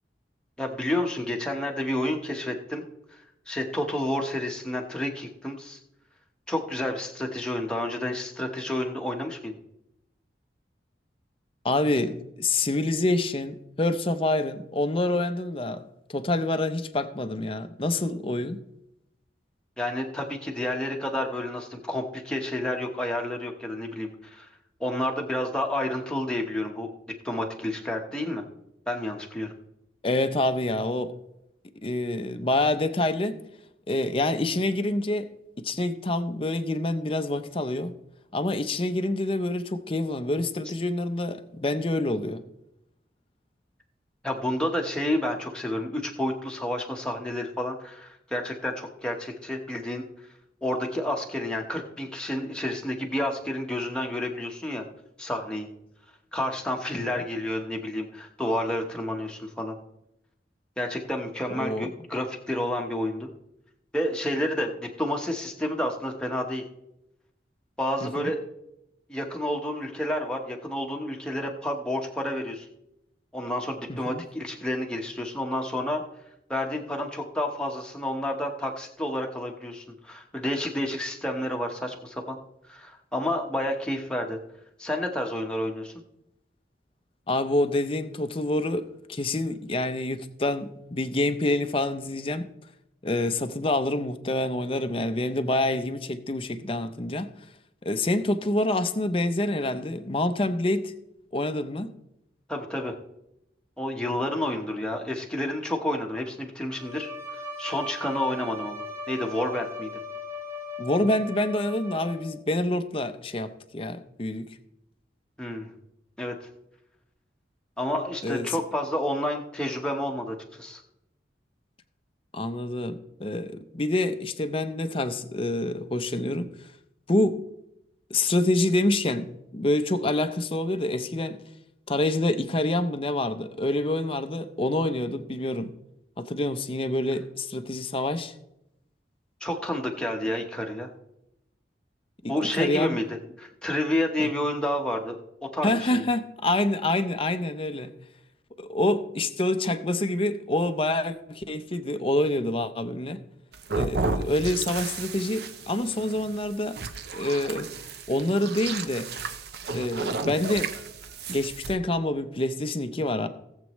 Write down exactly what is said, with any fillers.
Ya biliyor musun geçenlerde bir oyun keşfettim. Şey Total War serisinden Three Kingdoms. Çok güzel bir strateji oyunu. Daha önceden hiç strateji oyunu oynamış mıydın? Abi Civilization, Hearts of Iron onları oynadım da Total War'a hiç bakmadım ya. Nasıl oyun? Yani tabii ki diğerleri kadar böyle nasıl diyeyim komplike şeyler yok, ayarları yok ya da ne bileyim. Onlar da biraz daha ayrıntılı diye biliyorum bu diplomatik ilişkiler değil mi? Ben mi yanlış biliyorum? Evet abi ya o e, bayağı detaylı. E, yani işine girince içine tam böyle girmen biraz vakit alıyor. Ama içine girince de böyle çok keyif alıyor. Böyle strateji oyunlarında bence öyle oluyor. Ya bunda da şeyi ben çok seviyorum. Üç boyutlu savaşma sahneleri falan gerçekten çok gerçekçi. Bildiğin oradaki askerin yani kırk bin kişinin içerisindeki bir askerin gözünden görebiliyorsun ya sahneyi. Karşıdan filler geliyor ne bileyim duvarlara tırmanıyorsun falan. Gerçekten mükemmel O gö- grafikleri olan bir oyundu. Ve şeyleri de diplomasi sistemi de aslında fena değil. Hı Bazı hı. böyle yakın olduğun ülkeler var. Yakın olduğun ülkelere pa- borç para veriyorsun. Ondan sonra Hı hı. diplomatik ilişkilerini geliştiriyorsun. Ondan sonra verdiğin paranın çok daha fazlasını onlardan taksitli olarak alabiliyorsun. Böyle değişik değişik sistemleri var saçma sapan. Ama bayağı keyif verdi. Sen ne tarz oyunlar oynuyorsun? Abi o dediğin Total War'u kesin yani YouTube'dan bir gameplay'ini falan izleyeceğim. Ee, satın da alırım muhtemelen oynarım yani. Benim de bayağı ilgimi çekti bu şekilde anlatınca. Ee, senin Total War'a aslında benzer herhalde. Mount and Blade oynadın mı? Tabii tabii. O yılların oyundur ya. Eskilerini çok oynadım. Hepsini bitirmişimdir. Son çıkanı oynamadım ama. Neydi? Warband miydi? Warband'i ben de oynadım da abi biz Bannerlord'la şey yaptık ya büyüdük. Hmm. Evet. Ama işte Ee, s- çok fazla online tecrübem olmadı açıkçası. Anladım. Ee, bir de işte ben ne tarz e, hoşlanıyorum. Bu strateji demişken böyle çok alakası oluyor da eskiden tarayıcıda Ikarian mı ne vardı? Öyle bir oyun vardı. Onu oynuyorduk bilmiyorum. Hatırlıyor musun? Yine böyle strateji savaş. Çok tanıdık geldi ya Ikari'ye. İ- Bu şey gibi Ikarian. miydi? Trivia diye bir oyun daha vardı. O tarz bir şey mi? Aynı aynı aynen öyle. O işte o çakması gibi o bayağı keyifliydi. O oynuyordu abimle. Ee, öyle bir savaş strateji ama son zamanlarda e, onları değil de e, bende geçmişten kalma bir PlayStation iki var.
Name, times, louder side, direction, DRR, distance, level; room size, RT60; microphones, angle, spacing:
voice 1, 0.6-2.8 3.1-5.8 6.5-9.6 19.8-24.5 24.8-26.9 27.2-28.4 28.9-29.5 44.2-50.0 50.6-54.8 55.2-55.7 56.3-59.8 60.8-63.3 63.9-66.6 67.8-68.4 69.1-72.7 73.3-76.0 76.5-82.4 82.7-84.4 84.8-85.9 102.5-102.9 103.8-107.1 107.6-109.9 115.4-115.7 116.2-116.3 117.8-120.8 139.4-140.9 142.3-145.2 145.5-146.0, left 1 dB, 5° left, 1 dB, 1.1 m, -30 dB
voice 2, 11.6-15.8 16.1-18.6 30.0-31.1 31.8-33.4 33.9-35.3 35.6-37.9 38.3-42.4 61.5-61.9 68.0-68.3 73.9-74.2 87.3-92.5 93.0-97.3 97.8-100.9 101.3-101.9 110.8-114.5 118.2-118.6 122.3-126.7 127.1-127.4 128.1-129.3 129.5-131.4 131.9-135.7 136.2-138.3 142.2-143.0 144.2-144.3 145.6-147.9 148.6-153.2 153.7-156.8 157.1-157.7 158.1-159.1 159.7-160.7 161.3-163.3, left 1 dB, 30° left, 9 dB, 0.6 m, -27 dB
Bowed string instrument, 106.7-112.5, left 3 dB, 20° right, 2.3 m, -38 dB
sound 1, 153.5-161.8, right 4 dB, 60° right, 0.7 m, -33 dB
18.0 x 7.5 x 3.1 m, 0.83 s
head